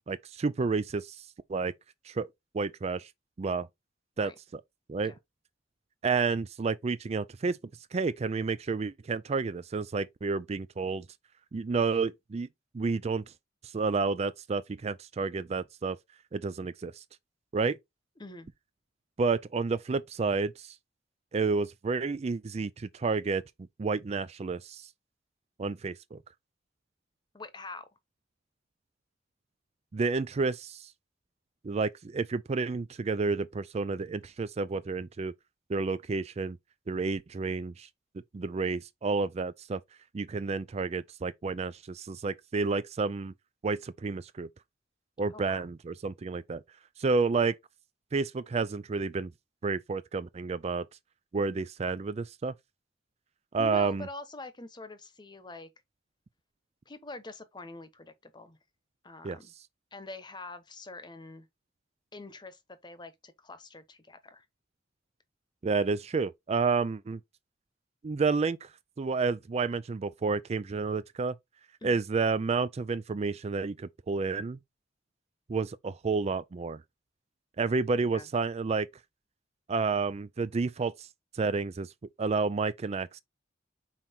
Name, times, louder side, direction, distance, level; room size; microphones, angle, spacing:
voice 1, 0.1-1.2 1.5-1.7 2.1-2.3 2.5-3.1 3.4-3.7 4.2-4.6 4.9-5.1 6.0-7.6 7.9-11.1 11.5-12.5 12.7-13.2 13.7-16.0 16.3-17.0 17.5-17.8 19.2-20.7 21.3-23.4 23.8-24.9 25.6-26.2 29.9-30.9 31.6-35.3 35.7-36.6 36.9-37.9 38.3-39.8 40.1-43.3 43.6-44.5 45.2-46.6 47.0-47.6 48.1-49.3 49.6-50.9 51.3-52.5 53.5-54.1 59.2-59.4 65.6-67.2 68.0-68.7 69.0-71.3 71.8-74.6 75.5-76.8 77.6-78.9 79.7-81.1 81.3-81.9 82.2-83.2, right 4 dB, 35° right, 0.4 m, -30 dB
voice 2, 18.2-18.5 27.3-27.9 45.3-45.7 53.6-55.7 56.9-58.6 59.0-59.5 59.9-61.5 62.1-64.4 71.8-72.0 78.0-78.3, left 2 dB, 25° left, 1.0 m, -45 dB
5.6 x 4.4 x 4.3 m
head